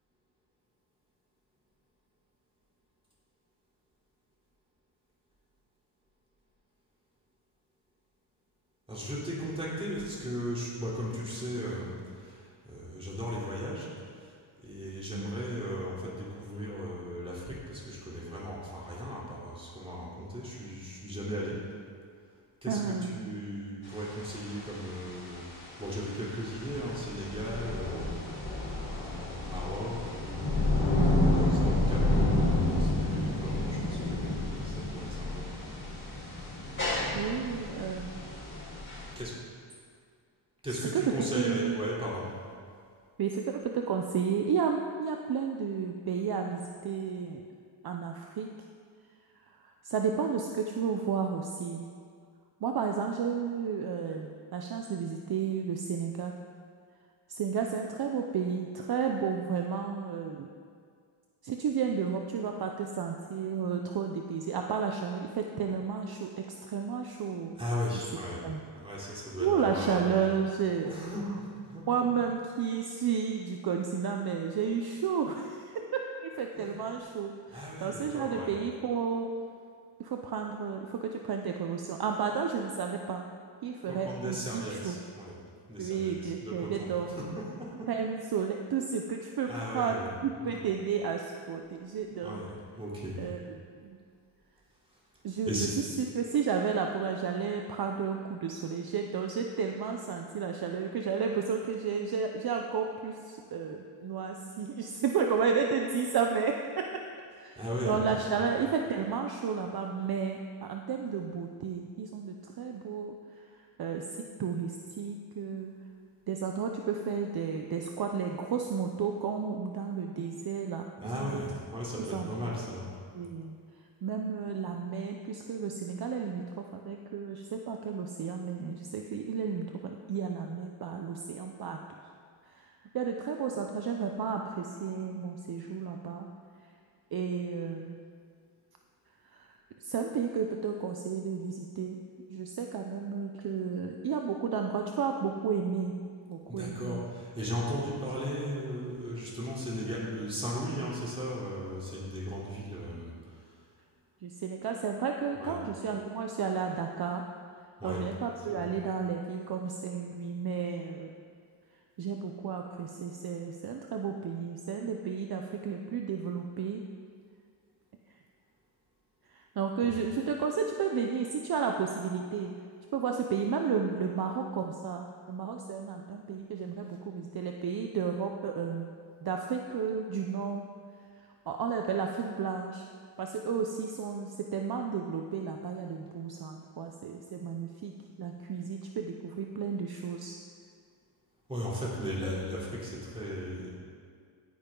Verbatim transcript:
Alors, je t'ai contacté parce que, je, bah, comme tu le sais, euh, euh, j'adore les voyages et j'aimerais euh, en fait découvrir euh, l'Afrique parce que je connais vraiment, enfin rien à part ce qu'on m'a raconté. Je suis, je suis jamais allé. Qu'est-ce que tu pourrais conseiller comme euh, bon, j'avais quelques idées, hein, Sénégal, euh, Maroc, euh, oui, euh... Qu'est-ce qu'est-ce que tu conseillerais? Ouais, pardon. Oui, ce que je peux te conseiller, il y a, il y a plein de pays à visiter en Afrique. Ça dépend de ce que tu veux voir aussi. Moi, par exemple, j'ai eu euh, la chance de visiter le Sénégal. Le Sénégal, c'est un très beau pays, très beau, vraiment. Euh, si tu viens d'Europe, tu ne vas pas te sentir euh, trop dépaysé. À part la chaleur, il fait tellement chaud, extrêmement chaud. Ah oui, ouais. Ouais, ça, ça doit Pour être la vraiment. chaleur, j'ai... moi-même qui suis du continent, mais j'ai eu chaud. Il fait tellement chaud. Ah Dans oui, ce genre d'accord, de ouais. pays, il faut, il faut prendre, il faut que tu prennes tes précautions. En partant, je ne savais pas qu'il Faut ferait prendre des aussi serviettes. chaud. Ouais, des Oui, serviettes de des coton. crème solaire, tout ce que tu peux Ah prendre, qui ouais, peut t'aider à se protéger. ouais. Donc, Ouais, ok. euh, je, Et je suis si. sûre que si j'avais la peau, j'allais prendre un coup de soleil. J'ai donc j'ai tellement senti la chaleur que j'avais l'impression que j'ai j'ai- j'ai encore plus euh, noirci. Je ne sais pas comment je vais te dire ça, mais. Ah Donc la ouais. chaleur, il fait tellement chaud là-bas, mais en termes de beauté, ils ont de très beaux euh, sites touristiques, euh, des endroits où tu peux faire des, des squats, les grosses motos comme dans le désert là. Ils Ah sont, ouais, ouais, ça ils doit être sont pas mal ça. et même euh, la mer, puisque le Sénégal est limitrophe avec, euh, je ne sais pas quel océan, mais je sais qu'il est limitrophe, il y a la mer par l'océan partout. Il y a de très beaux endroits, j'ai vraiment apprécié mon séjour là-bas. Et euh, c'est un pays que je peux te conseiller de visiter. Je sais quand même qu'il y a beaucoup d'endroits, tu vas beaucoup aimer, beaucoup aimer. D'accord. Et j'ai entendu parler euh, justement Sénégal de Saint-Louis, hein, c'est ça, euh, c'est une des grandes villes. euh, Du Sénégal, c'est vrai que quand je Ouais, suis allée, moi je suis allée à Dakar, bon, je n'ai pas pu ouais. aller dans les villes comme Saint-Louis, mais euh, j'ai beaucoup apprécié. C'est c'est un très beau pays. C'est un des pays d'Afrique les plus développés. Donc, euh, je, je te conseille, tu peux venir, si tu as la possibilité, tu peux voir ce pays, même le, le Maroc comme ça. Le Maroc, c'est un, un pays que j'aimerais beaucoup visiter. Les pays d'Europe, euh, d'Afrique euh, du Nord, on, on l'appelle l'Afrique blanche, parce qu'eux aussi, sont, c'est tellement développé là-bas, il y a des beaux endroits, c'est c'est magnifique. La cuisine, tu peux découvrir plein de choses. Ouais, en fait, les- la- l'Afrique, c'est très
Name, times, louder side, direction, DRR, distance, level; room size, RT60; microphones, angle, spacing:
voice 1, 8.9-13.9 14.6-21.6 22.6-25.4 25.8-28.4 28.9-30.6 31.3-35.6 39.1-39.3 40.6-42.3 67.5-68.4 68.7-70.2 70.8-72.1 76.6-76.8 77.5-78.5 83.9-85.3 85.7-87.9 89.5-90.6 92.2-92.5 92.7-93.2 95.5-95.7 107.5-108.0 108.3-108.5 121.0-122.9 146.5-153.1 155.3-155.6 157.8-158.0 158.5-158.7 169.8-169.9 191.5-193.7, equal, 10° right, -6 dB, 3.4 m, -37 dB
voice 2, 22.7-23.2 31.0-31.5 37.1-38.2 38.9-39.2 40.7-41.8 43.2-47.4 47.8-48.5 49.8-51.9 52.6-56.4 57.3-60.5 61.4-67.6 68.4-68.6 69.0-70.9 71.9-79.3 80.0-83.2 83.6-85.0 85.8-87.1 87.9-92.4 93.2-94.0 95.2-106.9 107.3-114.0 114.4-115.7 116.3-120.8 121.1-121.4 122.0-122.7 123.1-123.6 124.0-131.8 132.6-136.3 137.1-138.0 139.3-139.5 139.8-142.0 142.3-145.9 146.3-147.0 154.2-157.2 157.8-161.1 162.0-166.8 169.3-172.5 172.9-178.9 179.2-180.6 181.5-182.9 183.2-187.9 188.2-190.4, right 6 dB, 50° right, 3 dB, 0.8 m, -32 dB
sound 1, 23.9-39.1, left 2 dB, 25° left, 3.9 m, -30 dB
16.0 x 10.0 x 3.9 m, 2.1 s
cardioid pair, 135°, 49 cm